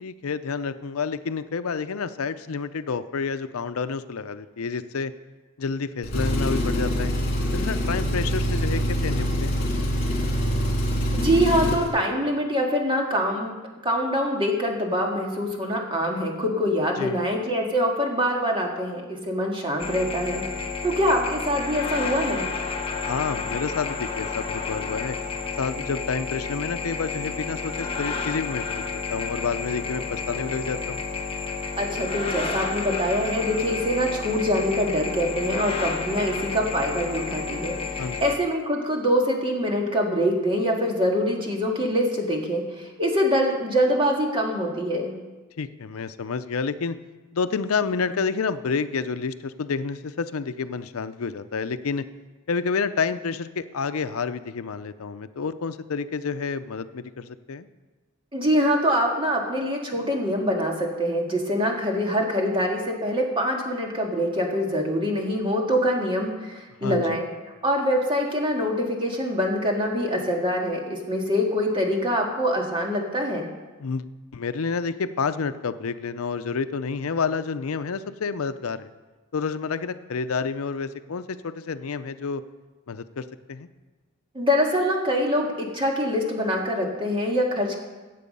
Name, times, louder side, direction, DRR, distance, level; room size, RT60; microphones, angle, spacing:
voice 1, 0.0-5.1 5.6-7.1 7.5-9.5 17.0-17.3 22.9-25.2 25.6-31.0 38.0-38.3 45.6-47.0 47.3-52.0 52.5-57.7 66.8-67.2 73.8-74.0 74.3-78.9 79.3-82.4 82.9-83.7, left 5 dB, 85° left, 12 dB, 0.5 m, -29 dB
Engine, 6.0-11.9, equal, 45° left, 2.6 m, -25 dB
voice 2, 11.1-13.5 13.8-22.5 31.8-45.1 58.3-67.3 67.6-73.5 84.3-87.8, equal, 25° right, 0 dB, 1.9 m, -24 dB
sound 1, 19.8-38.4, left 4 dB, 25° left, 1.1 m, -31 dB
15.5 x 8.4 x 5.4 m, 1.2 s
head